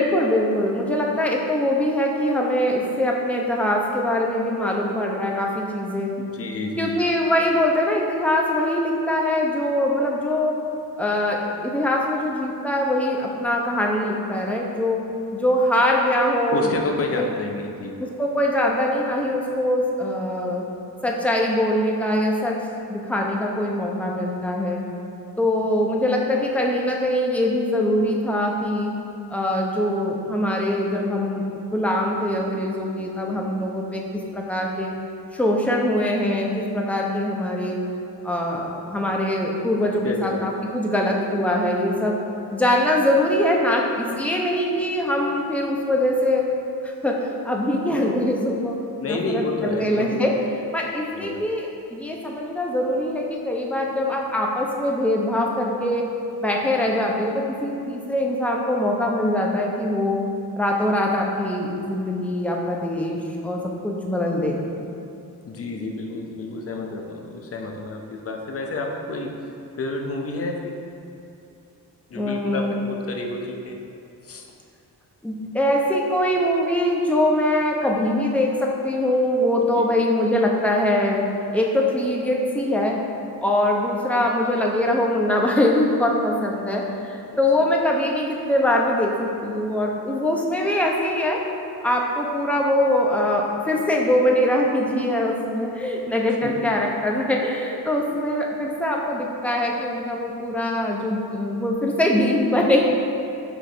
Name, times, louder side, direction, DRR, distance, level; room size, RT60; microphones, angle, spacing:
voice 1, 0.0-6.1 6.8-10.6 11.0-15.0 15.3-16.7 17.1-17.3 18.0-20.6 21.0-22.6 22.9-24.8 25.4-28.9 29.3-34.9 35.3-37.8 38.2-42.2 42.5-46.5 46.8-48.8 49.1-56.0 56.4-60.2 60.5-64.6 72.1-72.7 75.2-81.2 81.5-83.0 83.4-91.4 91.8-102.8, left 1 dB, 5° left, -1 dB, 0.8 m, -23 dB
voice 2, 6.3-7.0 16.5-17.9 40.0-40.4 48.9-50.2 51.1-51.4 65.4-69.4 69.8-70.8 72.1-73.8 74.2-74.5 79.8-79.9 87.3-87.4 96.4-96.5, left 2 dB, 35° left, 2 dB, 0.7 m, -30 dB
6.1 x 4.8 x 3.4 m, 2.7 s
cardioid pair, 75°, 39 cm